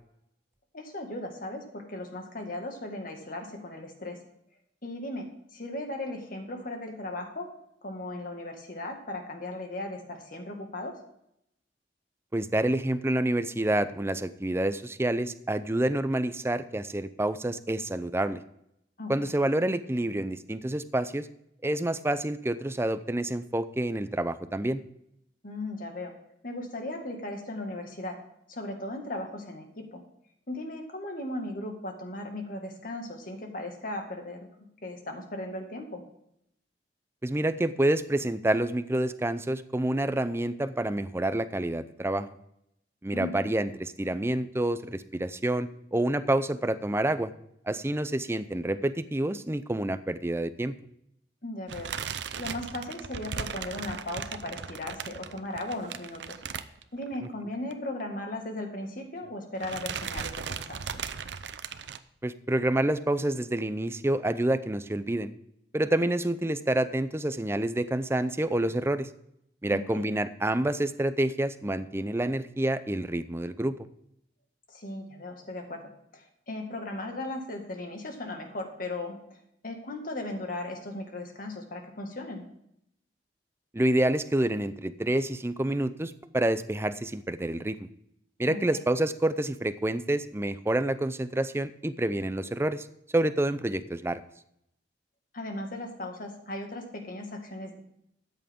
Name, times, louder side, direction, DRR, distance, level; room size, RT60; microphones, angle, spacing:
voice 1, 0.7-4.2 4.8-5.3 5.5-7.5 7.8-11.0 19.0-19.3 25.4-26.1 26.4-28.2 28.5-30.0 30.5-34.5 34.8-36.0 43.1-43.4 51.4-51.9 52.4-56.4 56.9-61.0 69.7-70.0 74.7-75.8 76.1-82.4 88.5-88.6 95.3-97.8, left 1 dB, 50° left, 3 dB, 2.1 m, -37 dB
voice 2, 12.3-18.4 19.1-21.3 21.6-24.8 37.2-42.3 43.0-47.3 47.7-50.8 62.2-65.3 65.7-69.1 69.6-73.8 83.7-87.9 88.4-92.9 93.1-94.2, right 1 dB, 15° right, 13 dB, 0.6 m, -28 dB
sound 1, 51.7-57.3 57.5-57.7 58.0-58.1 59.0-59.3 59.6-62.0, right 6 dB, 80° right, 0.6 m, -37 dB
13.5 x 9.3 x 3.7 m, 0.76 s
head